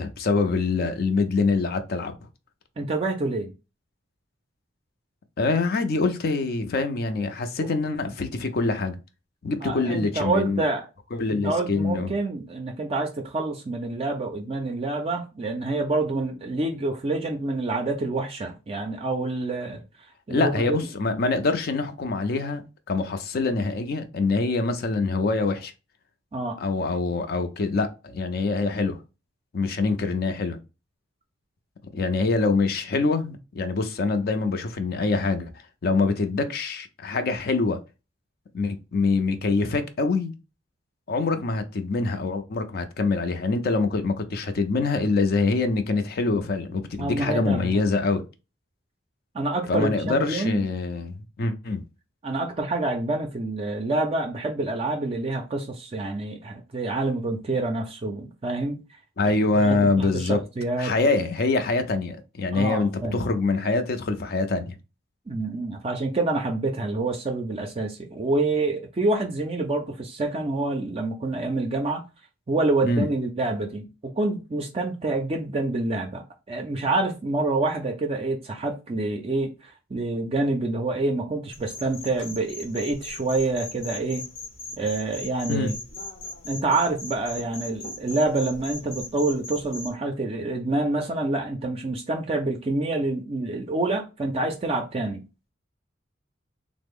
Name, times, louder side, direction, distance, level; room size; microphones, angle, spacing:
voice 1, 0.0-2.2 5.4-9.0 9.4-10.6 11.1-12.1 20.3-22.6 22.9-25.7 26.6-29.0 29.5-30.6 31.9-35.5 35.8-37.8 38.5-40.3 41.1-48.2 49.7-51.8 59.2-60.4 60.8-64.7 72.8-73.1 85.5-85.7, left 3 dB, 55° left, 0.5 m, -25 dB
voice 2, 2.8-3.5 9.6-10.9 11.3-19.8 20.3-20.8 26.3-26.6 47.0-47.8 49.3-50.6 52.2-58.8 59.2-59.3 59.6-60.9 62.5-63.3 65.3-72.0 72.5-84.3 84.8-85.7 86.4-95.2, right 2 dB, 30° right, 0.4 m, -27 dB
sound 1, 81.5-89.9, left 2 dB, 75° left, 1.0 m, -39 dB
3.3 x 2.0 x 3.5 m
head